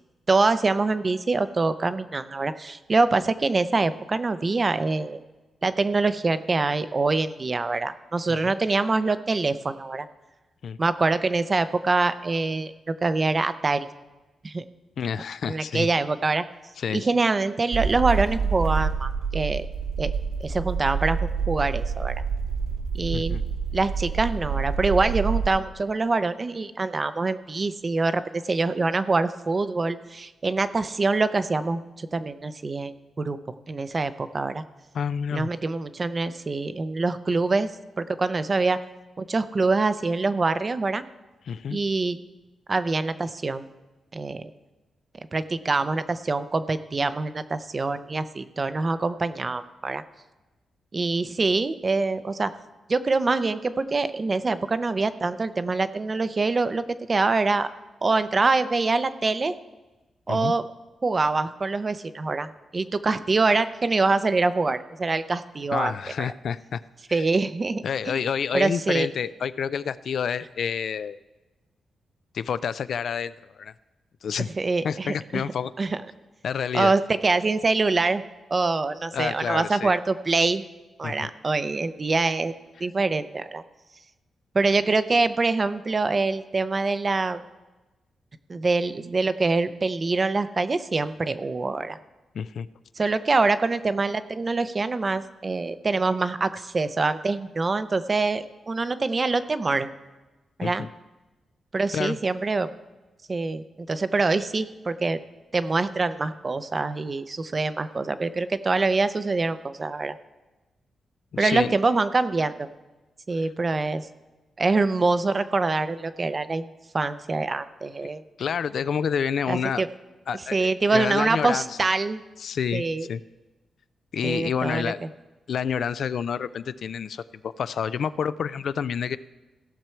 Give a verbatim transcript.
Todo hacíamos en bici o todo caminando, ¿verdad? Luego pasa que en esa época no había eh, la tecnología que hay hoy en día, ¿verdad? Nosotros no teníamos los teléfonos, ¿verdad? Mm. Me acuerdo que en esa época eh, lo que había era Atari, en Sí, aquella época, ¿verdad? Y sí. generalmente lo- los varones jugaban más, que, que- que se juntaban para ju- jugar eso, ¿verdad? Ujú. Y las chicas no, ¿verdad? Pero igual yo me juntaba mucho con los varones y andábamos en bici, o de repente si ellos iban a jugar fútbol, en natación lo que hacíamos mucho también así en grupo, en esa época, ¿verdad? Ah, Nos mira. metimos mucho en, el- sí, en los clubes, porque cuando eso había muchos clubes así en los barrios, ¿verdad? Ujú. Y había natación. eh, eh, practicábamos natación, competíamos en natación y así, todos nos acompañábamos, ¿verdad? Y sí, eh, o sea, yo creo más bien que porque en esa época no había tanto el tema de la tecnología y lo, lo que te quedaba era o entrabas y veías la tele Ujú. o jugabas con los vecinos, ¿verdad? Y tu castigo era que no ibas a salir a jugar, ese era el castigo Ah. antes, ¿verdad? Sí, Hoy, hoy, hoy- hoy es pero sí, diferente. Hoy creo que el castigo es, eh, tipo, te vas a quedar adentro, ¿verdad? Entonces, sí. cambió un poco la realidad. O te quedas sin celular o no sé, Ah, o no claro, vas a sí. jugar tu play, ¿verdad? Ujú. Hoy en día es diferente, ¿verdad? Pero yo creo que, por ejemplo, el tema de la, del, de lo que es el peligro en las calles siempre hubo ahora. Ujú. Solo que ahora con el tema de la tecnología nomás eh, tenemos más acceso. Antes no, entonces uno no tenía lo temor, ¿verdad? Ujú. Pero sí, Claro. siempre, sí. Entonces, pero hoy sí, porque te muestran más cosas y suceden más cosas. Pero creo que toda la vida sucedieron cosas ahora. Pero los Sí. tiempos van cambiando. Sí, pero es, es hermoso recordar lo que era la infancia de antes. eh. Claro, es como que te viene Así una... que, ah, eh, sí, tipo eh, una, la una añoranza. postal. Sí, Sí, sí. sí, Y, y de bueno, todo lo la, que. la añoranza que uno de repente tiene en esos tiempos pasados. Yo me acuerdo, por ejemplo, también de que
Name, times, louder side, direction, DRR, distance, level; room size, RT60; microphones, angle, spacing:
voice 1, 0.3-5.2 5.6-10.1 10.8-13.9 14.4-14.6 15.5-16.4 16.9-19.7 20.0-20.1 20.4-22.2 22.9-23.4 23.7-33.4 33.7-34.6 35.3-37.7 38.0-38.8 39.2-41.0 41.7-42.2 42.7-43.6 44.1-44.5 45.3-50.0 50.9-52.5 52.9-57.7 58.0-59.5 60.3-60.6 61.0-65.9 67.1-68.1 68.5-69.1 74.6-75.4 75.8-76.0 76.7-78.2 78.5-80.6 81.0-82.5 82.8-83.6 84.5-87.4 88.5-92.0 93.0-99.9 100.6-100.9 101.7-102.7 103.3-105.2 105.5-110.1 111.4-112.7 113.3-114.1 114.6-116.7 116.9-118.2 119.5-119.9 120.5-122.2 122.7-123.1 124.2-125.1, right 3 dB, 35° right, 12 dB, 0.5 m, -25 dB
voice 2, 15.0-15.9 16.8-17.1 23.1-23.4 34.9-35.5 41.5-41.8 60.3-60.5 65.7-66.8 67.1-67.3 67.8-71.2 72.3-73.7 74.2-74.5 74.8-75.7 76.4-76.9 79.1-80.0 81.0-81.3 92.3-92.7 100.6-100.9 101.9-102.2 111.3-111.8 118.4-119.8 120.3-121.7 122.4-122.8 123.1-123.2 124.1-125.0 125.5-129.2, left 7 dB, 70° left, 15 dB, 0.3 m, -29 dB
sound 1, 17.7-25.5, right 5 dB, 85° right, 2.1 m, -27 dB
16.5 x 6.0 x 4.4 m, 1.1 s
cardioid pair, 105°, 0 cm